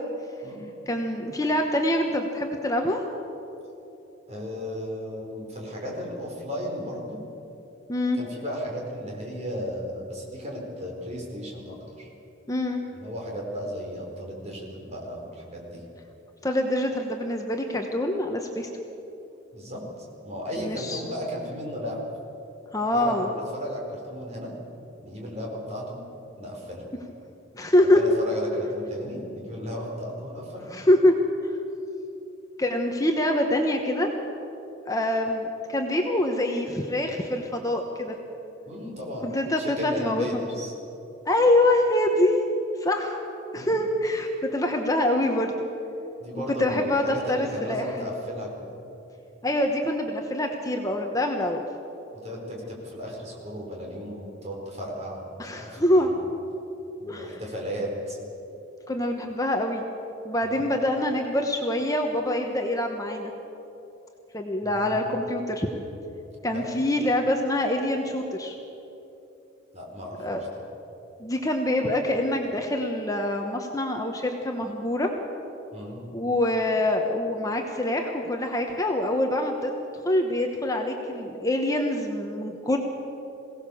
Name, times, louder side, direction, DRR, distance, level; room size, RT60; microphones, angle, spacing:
voice 1, 0.9-3.0 7.9-8.2 12.5-12.8 16.4-18.7 20.6-21.0 22.7-23.3 27.5-28.0 30.7-31.1 31.4-31.5 32.6-34.1 34.9-38.2 39.2-40.4 41.2-42.4 42.8-43.2 43.5-45.7 46.6-47.9 49.4-51.7 55.4-56.1 57.1-57.4 58.9-59.8 60.2-63.3 64.3-65.7 66.4-68.5 70.2-70.4 71.2-75.1 76.1-79.7 80.0-82.8, left 1 dB, 15° left, 2 dB, 1.1 m, -25 dB
voice 2, 4.3-7.2 8.1-12.1 12.9-15.8 19.5-19.8 20.2-22.0 22.9-24.5 25.0-26.0 26.4-26.9 27.9-30.7 38.7-40.7 43.5-43.8 46.2-48.8 52.1-56.1 57.0-58.2 60.4-60.8 64.6-65.1 66.5-66.7 69.7-70.6 75.7-76.0, equal, 35° right, -1 dB, 4.6 m, -35 dB
22.5 x 17.5 x 7.1 m, 3.0 s
head